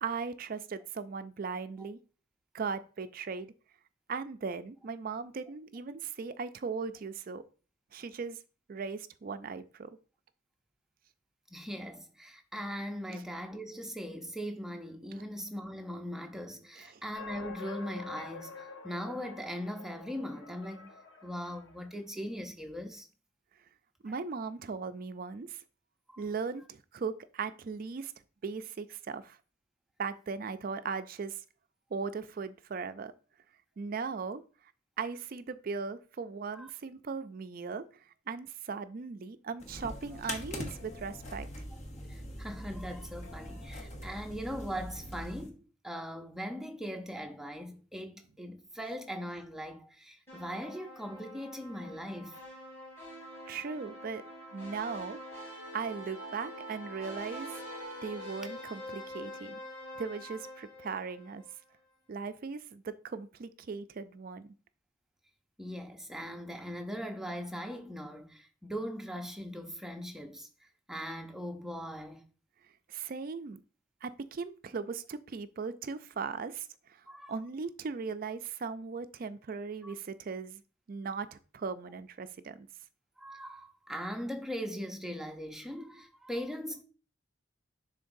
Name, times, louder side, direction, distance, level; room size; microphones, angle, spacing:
voice 1, 0.0-2.0 2.5-3.5 4.1-7.4 7.9-8.4 8.7-10.0 13.1-13.2 24.0-25.6 26.2-28.1 28.4-29.4 30.0-31.4 31.9-33.1 33.8-34.4 35.0-37.8 38.3-41.5 53.5-54.2 54.5-57.6 58.0-59.5 60.0-61.4 62.1-64.5 72.9-73.6 74.0-80.6 80.9-82.7, right 5 dB, 45° right, 0.4 m, -38 dB
voice 2, 11.5-20.9 21.2-23.1 24.1-24.2 26.1-26.2 36.5-36.7 40.1-40.2 42.1-52.4 65.6-72.2 77.1-77.4 79.8-79.9 83.2-86.8, equal, ahead, 0.6 m, -40 dB
sound 1, 17.1-21.9, left 5 dB, 65° left, 1.1 m, -47 dB
sound 2, 39.6-45.5, left 1 dB, 35° left, 1.0 m, -42 dB
sound 3, 50.3-61.5, equal, 15° left, 3.7 m, -45 dB
10.0 x 3.8 x 2.6 m
head